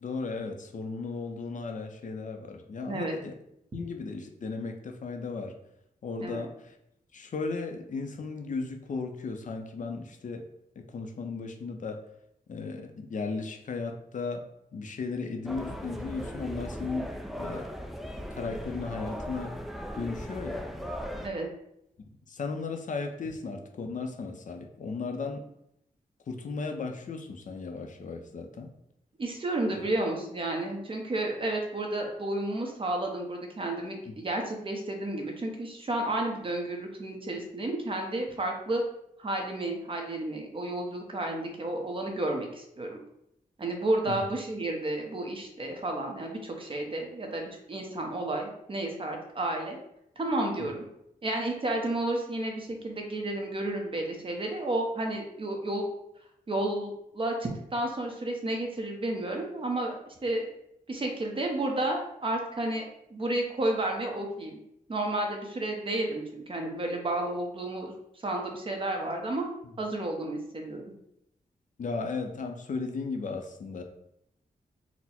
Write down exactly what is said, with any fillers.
Doğru, evet. Sorunlu olduğunu hala şeyler var. Ya ama Evet, dediğim gibi de işte denemekte fayda var. evet. Orada şöyle insanın gözü korkuyor. Sanki ben işte e, konuşmanın başında da e, yerleşik hayatta bir şeyleri ediniyorsun, ediniyorsun. Onlar senin e, karakterin hayatına dönüşüyor ya. Evet. Sen onlara sahip değilsin artık. Onlar sana sahip. Onlardan kurtulmaya başlıyorsun sen yavaş yavaş zaten. İstiyorum da biliyor musun yani? Çünkü evet burada doyumumu sağladım. Burada kendimi gerçekleştirdiğim gibi. Çünkü şu an aynı bir döngü rutinin içerisindeyim. Kendi farklı halimi, hallerimi, o yolculuk halindeki o olanı görmek istiyorum. Hani Hı burada, bu hı. şehirde, bu işte falan yani birçok şeyde ya da birçok insan, olay neyse artık aile. Tamam diyorum. Yani ihtiyacım olursa yine bir şekilde gelirim, görürüm belli şeyleri. O hani yol, yol yola çıktıktan sonra süreç ne getirir bilmiyorum ama işte bir şekilde burada artık hani burayı koy vermeye okeyim. Normalde bir süre değilim çünkü hani böyle bağlı olduğumu sandığım şeyler vardı ama hazır olduğumu hissediyorum. Ya evet, tam söylediğin gibi aslında.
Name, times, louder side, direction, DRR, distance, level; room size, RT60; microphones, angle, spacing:
voice 1, 0.0-3.3 3.7-5.5 6.0-6.7 7.1-10.4 10.8-12.0 12.5-14.4 14.7-17.1 17.4-17.6 18.3-19.5 19.9-20.7 22.3-25.4 26.3-28.7 29.8-29.9 44.1-44.3 69.6-69.7 71.8-73.8, left 4 dB, 60° left, 4 dB, 0.5 m, -35 dB
voice 2, 2.8-3.2 6.2-6.4 21.2-21.5 29.2-38.8 39.2-43.0 43.6-49.8 50.2-50.8 51.2-55.8 56.5-59.9 60.2-60.5 60.9-64.6 64.9-69.5 69.8-70.8, right 1 dB, 35° right, 1 dB, 0.8 m, -31 dB
sound 1, 15.5-21.3, equal, ahead, 0.3 m, -38 dB
4.1 x 2.1 x 4.2 m, 0.79 s
wide cardioid pair, 145°, 15 cm